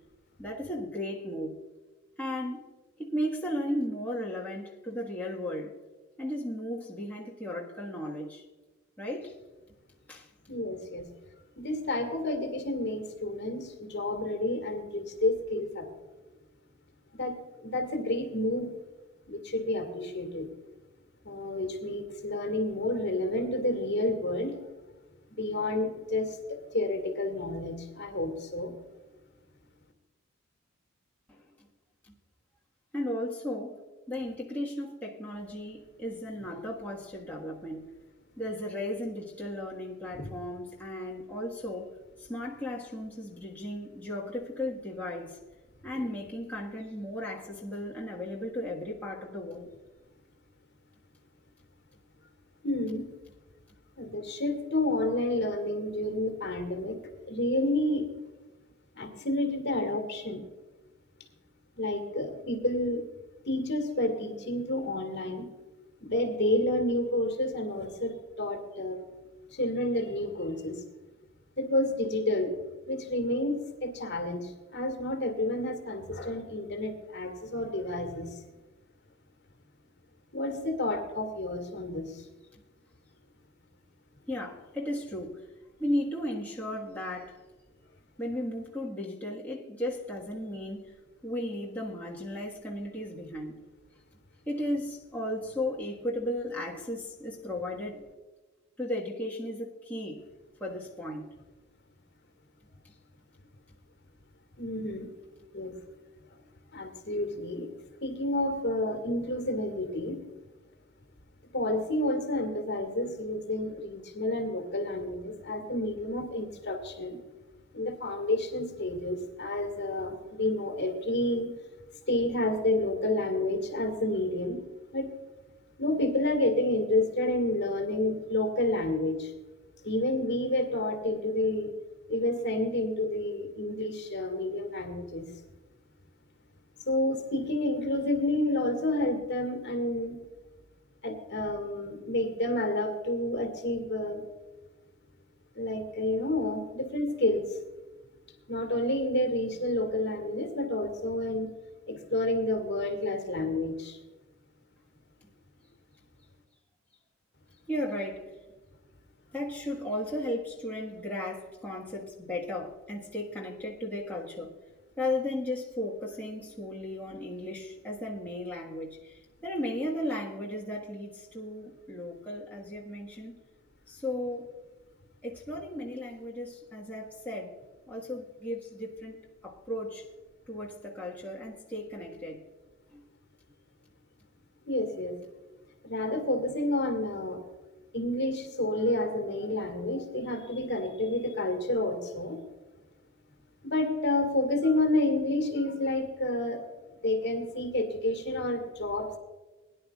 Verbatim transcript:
That is a great move. And it makes the learning more relevant to the real world and just moves behind the theoretical knowledge, right? Yes, yes. This type of education makes students job ready and bridge their skills up. That that's a great move, which should be appreciated. Uh, which makes learning more relevant to the real world beyond just theoretical knowledge. I hope so. And also, the integration of technology is another positive development. There's a rise in digital learning platforms, and also smart classrooms is bridging geographical divides and making content more accessible and available to every part of the world. Hmm. The shift to online learning during the pandemic really accelerated the adoption. Like uh, people, teachers were teaching through online, where they learned new courses and also taught uh, children the new courses. That was digital, which remains a challenge as not everyone has consistent internet access or devices. What's the thought of yours on this? Yeah, it is true. We need to ensure that when we move to digital, it just doesn't mean we leave the marginalized communities behind. It is also equitable access is provided to the education is a key for this point. Mm-hmm. Yes, absolutely. Speaking of uh, inclusivity, the policy also emphasizes using regional and local languages as the medium of instruction in the foundational stages. As uh, we know, every state has their local language as the medium, but no people are getting interested in learning local language. Even we were taught into the, we were sent into the English uh, medium languages. So speaking inclusively will also help them and and, um, make them allow to achieve uh, like uh, you know different skills, not only in their regional local languages but also in exploring the world class language. You're right. That should also help students grasp concepts better and stay connected to their culture rather than just focusing solely on English as their main language. There are many other languages that leads to local as you have mentioned. So exploring many languages as I've said also gives different approach towards the culture and stay connected. Yes, yes. Rather focusing on uh, English solely as a main language, they have to be connected with the culture also. But uh, focusing on the English is like uh, they can seek education or jobs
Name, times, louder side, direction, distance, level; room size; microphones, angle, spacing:
voice 1, 0.4-1.6 2.2-2.7 3.0-5.8 6.2-8.4 9.0-9.3 10.1-10.3 31.3-31.7 32.1-32.2 32.9-33.8 34.1-37.9 38.4-41.9 42.2-45.4 45.8-49.7 82.5-82.6 84.3-85.4 85.8-87.4 88.2-90.9 91.2-93.6 94.5-98.1 98.8-100.3 100.6-101.4 102.8-102.9 157.7-158.3 159.3-164.6 165.0-173.3 173.9-174.5 175.2-177.6 177.9-180.1 180.5-182.4 182.9-183.0, left 1 dB, 10° left, 1.5 m, -35 dB
voice 2, 10.5-11.0 11.6-15.8 17.1-17.3 17.6-18.7 19.3-20.5 21.3-24.6 25.4-26.3 26.7-28.7 40.1-40.3 45.9-46.0 52.6-53.0 54.0-57.0 57.3-58.1 59.0-60.4 61.8-63.0 63.5-65.4 66.0-69.0 69.6-70.7 71.6-72.5 72.9-74.5 74.7-78.3 80.3-82.1 104.6-105.1 105.5-105.7 106.7-107.7 108.0-110.2 111.5-117.2 117.7-121.5 122.1-124.6 124.9-125.0 125.8-129.3 129.8-131.7 132.1-135.3 136.9-140.1 141.0-144.2 145.6-147.4 148.5-151.5 151.9-154.0 184.7-185.1 185.8-187.4 187.9-192.4 193.6-196.6 197.0-199.2, left 1 dB, 55° left, 2.0 m, -29 dB
21.5 x 10.5 x 2.4 m
head